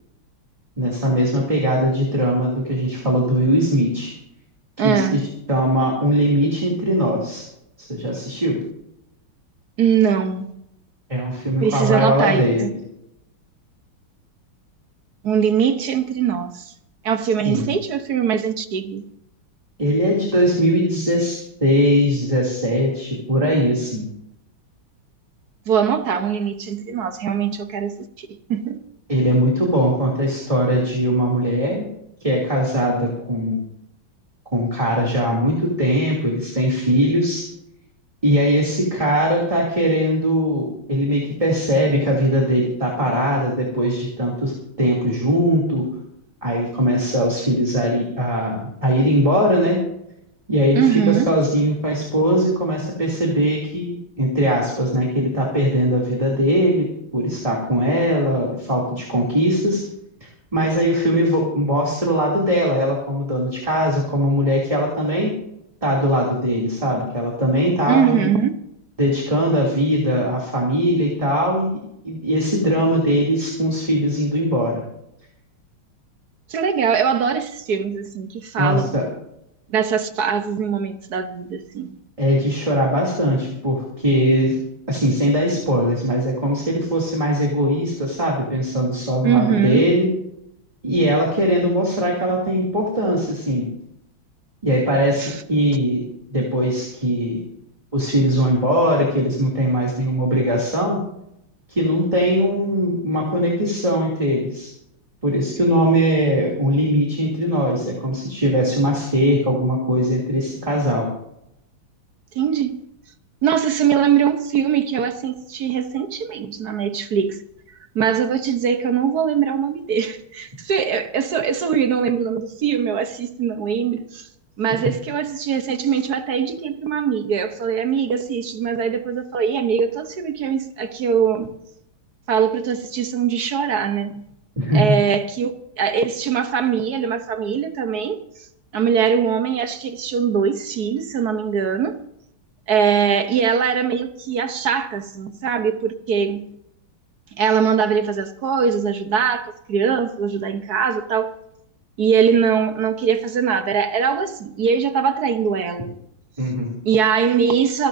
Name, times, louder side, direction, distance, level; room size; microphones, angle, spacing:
voice 1, 0.8-4.1 4.8-5.2 5.5-7.4 7.8-8.6 11.1-12.6 17.4-17.7 19.8-24.1 29.1-31.8 32.2-33.6 34.5-37.5 38.2-44.5 44.8-45.9 46.4-49.8 50.5-56.9 57.1-59.8 60.5-65.3 65.8-68.2 69.0-71.8 72.0-74.8 78.6-79.0 82.2-84.6 84.9-90.1 90.8-93.7 94.6-96.0 96.3-97.4 97.9-101.0 101.7-104.7 105.2-111.1 134.6-135.0 156.4-156.8, equal, 15° right, 2.8 m, -20 dB
voice 2, 4.8-5.2 9.8-10.5 11.6-12.7 15.2-16.7 17.0-19.1 25.7-28.8 50.7-51.3 67.9-68.5 76.5-78.9 79.7-82.0 89.2-89.8 95.2-95.3 112.3-112.8 113.4-117.4 117.9-124.3 124.6-131.5 132.3-134.2 134.7-138.2 138.7-142.0 142.7-146.5 147.4-151.4 152.0-155.9 156.8-157.9, right 7 dB, 55° right, 1.3 m, -21 dB
27.0 x 11.5 x 2.7 m
omnidirectional pair, 2.3 m